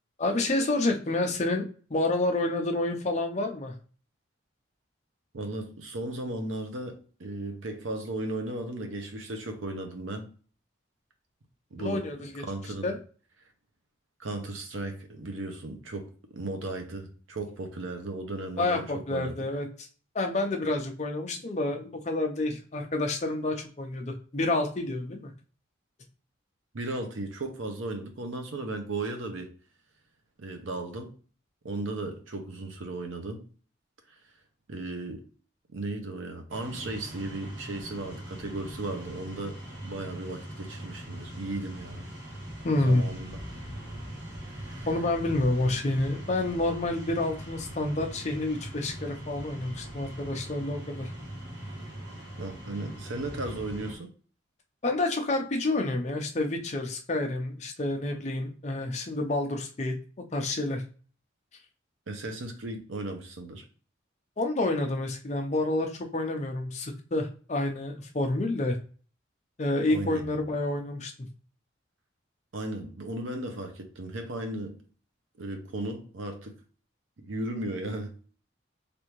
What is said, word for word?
Abi şey soracaktım ya, senin bu aralar oynadığın oyun falan var mı? Valla son zamanlarda e, pek fazla oyun oynamadım da geçmişte çok oynadım ben. Ne Bu oynuyordun geçmişte? Counter'ın Counter Strike biliyorsun çok modaydı, çok popülerdi. O dönemde Bayağı ben çok popülerdi, oynadım. evet. Ben, ben de birazcık oynamıştım da bu kadar değil. Arkadaşlarım daha çok oynuyordu. bir nokta altı diyorum değil mi? bir nokta altıyı çok fazla oynadık. Ondan sonra ben Go'ya da bir e, daldım. Onda da çok uzun süre oynadım. E, Neydi o ya? Arms Race diye bir şeysi vardı, kategorisi vardı. Onda bayağı bir vakit geçirmişimdir. İyiydim yani Hmm. zamanında. Onu ben bilmiyorum o şeyini. Ben normal bir nokta altının standart şeyini üç beş kere falan oynamıştım arkadaşlarla, o kadar. Ha, aynen. Sen ne tarz oynuyorsun? Ben daha çok R P G oynuyorum ya. İşte Witcher, Skyrim, işte ne bileyim, e, şimdi Baldur's Gate, o tarz şeyler. Assassin's Creed oynamışsındır. Onu da oynadım eskiden. Bu aralar çok oynamıyorum. Sıktı aynı formül de. Ee, ilk Aynen. oyunları bayağı oynamıştım. Aynen. Onu ben de fark ettim. Hep aynı e, konu artık yürümüyor yani.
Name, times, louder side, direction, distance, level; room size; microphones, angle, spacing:
voice 1, 0.2-3.7 11.8-12.4 12.8-13.0 18.6-19.7 20.1-25.3 42.6-43.0 44.9-51.1 54.8-59.9 60.3-60.8 64.4-68.8 69.6-71.3, left 2 dB, 35° left, 0.5 m, -29 dB
voice 2, 5.3-10.3 11.7-12.9 14.2-18.8 19.1-19.3 26.7-29.5 30.4-31.1 31.6-33.4 34.7-35.2 35.7-42.1 42.8-43.4 44.6-44.9 45.6-45.7 52.4-54.1 62.1-63.6 69.9-70.4 72.5-74.8 75.4-76.6 77.2-78.1, right 2 dB, 85° right, 0.7 m, -36 dB
sound 1, 36.5-53.9, equal, 55° right, 1.1 m, -41 dB
3.4 x 2.5 x 3.0 m
head